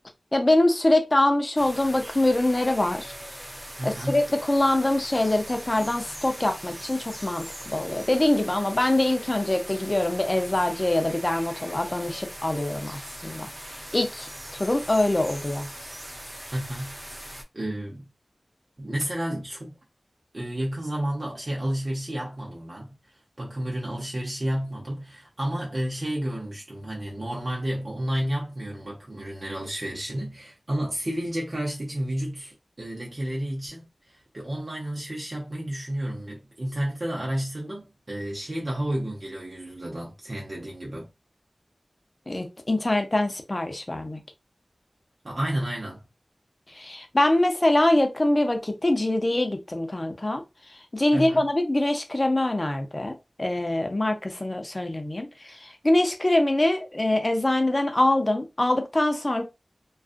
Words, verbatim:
Ya benim sürekli almış olduğum bakım ürünleri var. Hı E, hı. Sürekli kullandığım şeyleri tekrardan stok yapmak için çok mantıklı oluyor. Dediğin gibi ama ben de ilk öncelikle gidiyorum bir eczacıya ya da bir dermatoloğa danışıp alıyorum aslında. İlk turum öyle oluyor. Hı hı. Ee, Mesela çok e, yakın zamanda şey alışverişi yapmadım ben. Bakım ürünü alışverişi yapmadım. Ama e, şey görmüştüm, hani normalde online yapmıyorum bakım ürünleri alışverişini. Ama sivilce karşıtı için, vücut e, lekeleri için bir online alışveriş yapmayı düşünüyorum. Bir- İnternette de araştırdım. E, şey daha uygun geliyor yüz yüzeden, senin dediğin gibi. Evet, internetten sipariş vermek. A- Aynen aynen. Ben mesela yakın bir vakitte Cildiye'ye gittim kanka. Hı Cildiye hı. bana bir güneş kremi önerdi. Ee, markasını söylemeyeyim. Güneş kremini e, eczaneden aldım. Aldıktan sonra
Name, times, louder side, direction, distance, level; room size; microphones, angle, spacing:
voice 1, 0.3-3.1 3.8-13.5 13.9-14.3 14.6-15.7 42.3-44.2 46.7-50.4 50.9-59.4, left 1 dB, 35° left, 0.6 m, -24 dB
sound 1, 1.6-17.4, equal, 20° right, 0.5 m, -40 dB
voice 2, 3.8-4.2 16.5-17.1 17.5-18.1 18.8-19.8 20.3-23.0 23.4-41.1 45.2-46.0 51.1-51.5, right 1 dB, 50° right, 0.8 m, -31 dB
2.4 x 2.4 x 2.4 m
wide cardioid pair, 50°, 0 cm